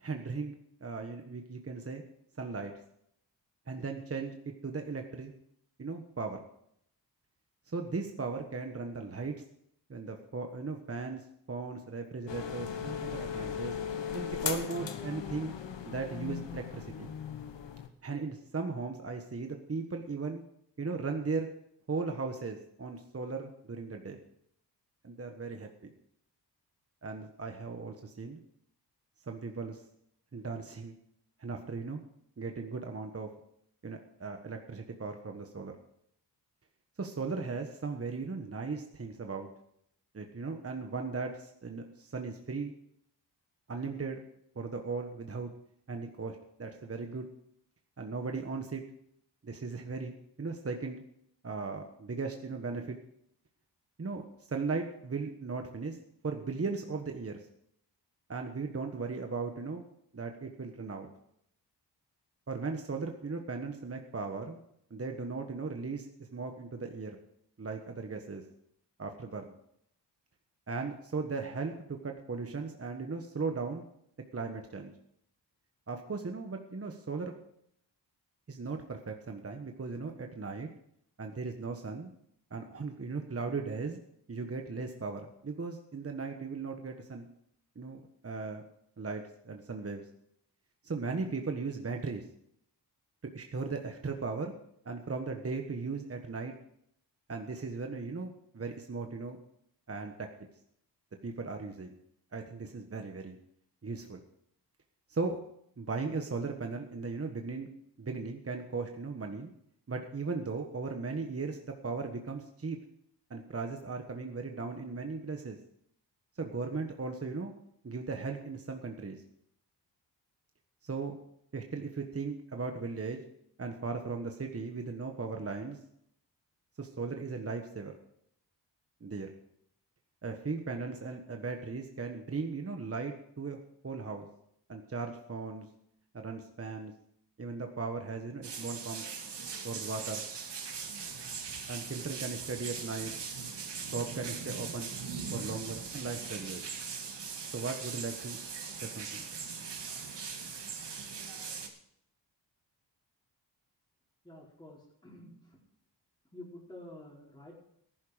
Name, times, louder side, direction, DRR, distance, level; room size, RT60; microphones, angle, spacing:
voice 1, 0.0-2.0 2.4-2.7 3.7-5.3 5.8-6.4 7.7-9.3 9.9-13.7 14.1-15.5 15.8-17.1 18.0-20.4 20.8-21.5 21.9-24.2 25.0-25.9 27.0-28.4 29.3-29.8 30.3-30.9 31.4-32.0 32.4-33.3 33.8-35.7 37.0-39.5 40.1-42.7 43.7-44.2 44.5-45.5 45.9-47.3 48.0-48.8 49.4-50.1 50.4-51.0 51.4-53.0 54.0-54.2 54.5-56.0 56.2-57.4 58.3-59.8 60.1-61.1 62.5-64.6 64.9-67.1 67.6-68.4 69.0-69.5 70.7-73.8 74.3-74.9 75.9-77.3 78.5-80.7 81.2-82.1 82.5-84.0 84.3-87.3 87.7-88.6 89.0-90.0 90.8-92.2 93.3-94.5 94.8-96.5 97.3-99.4 99.9-100.3 101.2-102.0 102.3-103.4 103.8-104.2 105.1-105.4 105.8-107.7 108.0-109.5 109.9-112.8 113.3-115.6 116.4-117.5 117.8-119.2 120.8-121.2 121.5-123.2 123.6-125.8 126.8-128.0 129.0-129.3 130.2-133.6 133.8-134.3 134.7-135.7 136.1-136.9 137.4-139.1 139.6-140.2 141.7-143.1 143.9-144.9 145.3-146.6 147.5-148.4 148.8-149.3, right 4 dB, 30° right, 4 dB, 1.4 m, -37 dB
sound 1, 12.3-17.9, left 7 dB, 75° left, 1.5 m, -38 dB
sound 2, 138.4-151.7, right 6 dB, 70° right, 2.2 m, -40 dB
voice 2, 154.2-155.6 156.3-157.5, left 1 dB, 10° left, -4 dB, 4.8 m, -49 dB
14.0 x 11.5 x 5.1 m, 0.73 s
cardioid pair, 70°, 43 cm